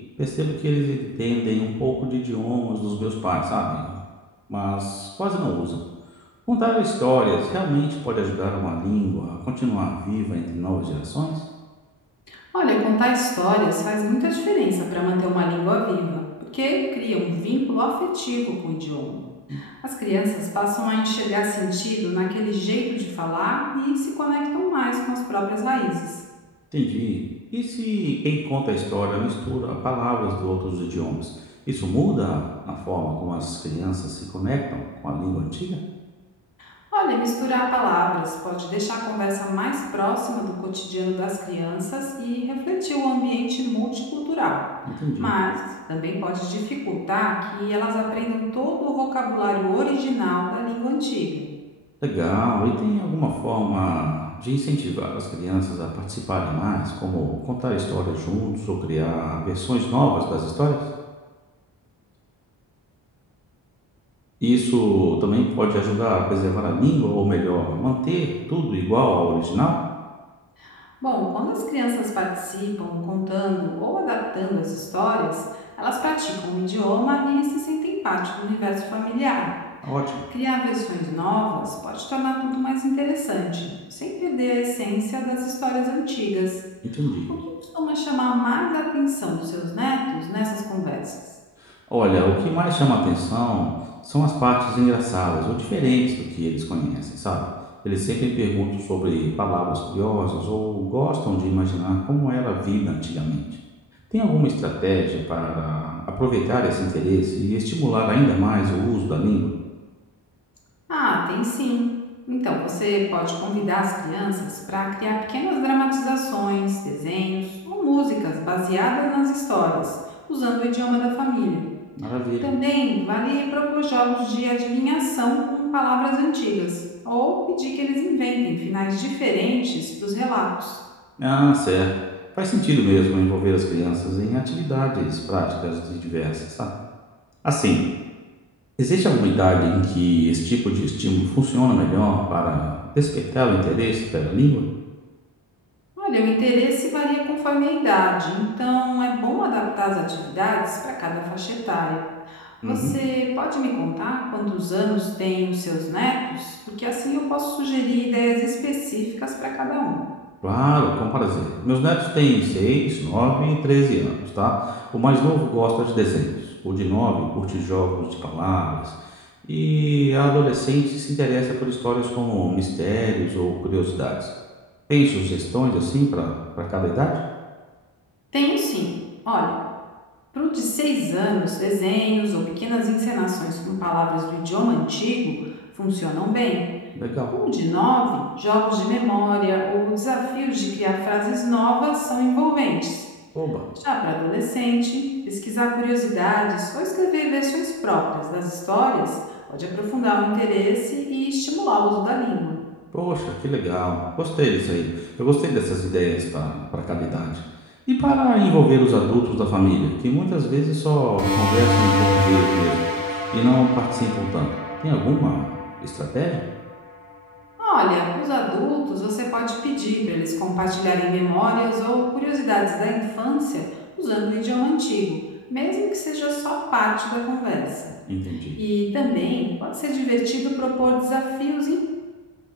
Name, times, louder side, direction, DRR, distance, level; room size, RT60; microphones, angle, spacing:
voice 1, 0.2-4.0 4.5-5.8 6.5-11.5 19.5-19.6 26.7-27.2 27.5-31.3 31.7-35.8 44.9-45.3 52.0-60.9 64.4-69.7 79.8-80.2 87.0-87.3 91.6-93.7 94.0-97.4 97.8-103.4 104.1-109.5 122.0-122.5 131.2-131.9 132.4-136.7 137.4-137.8 138.8-144.6 152.6-152.9 160.4-174.3 174.9-177.2 187.0-187.3 193.3-193.6 202.9-207.4 207.9-212.8 213.3-214.5 214.8-215.5 215.8-216.4 228.1-228.6, equal, 5° right, -2 dB, 0.3 m, -22 dB
voice 2, 12.3-16.2 16.5-19.2 19.5-26.1 36.6-44.6 44.9-45.5 45.9-51.5 70.6-79.5 79.8-79.9 80.3-86.5 87.7-91.0 110.9-111.9 112.3-120.0 120.3-121.6 122.0-122.1 122.4-126.7 127.0-130.8 146.0-152.0 152.3-160.0 178.3-179.0 179.3-179.6 180.3-185.4 185.8-186.6 187.3-193.0 193.8-202.6 217.6-223.6 224.0-225.2 225.5-227.9 228.3-231.8, left 1 dB, 45° left, -1 dB, 0.8 m, -23 dB
sound 1, 211.2-216.4, left 2 dB, 60° left, 1.2 m, -23 dB
4.3 x 2.4 x 3.6 m, 1.3 s
wide cardioid pair, 85°, 48 cm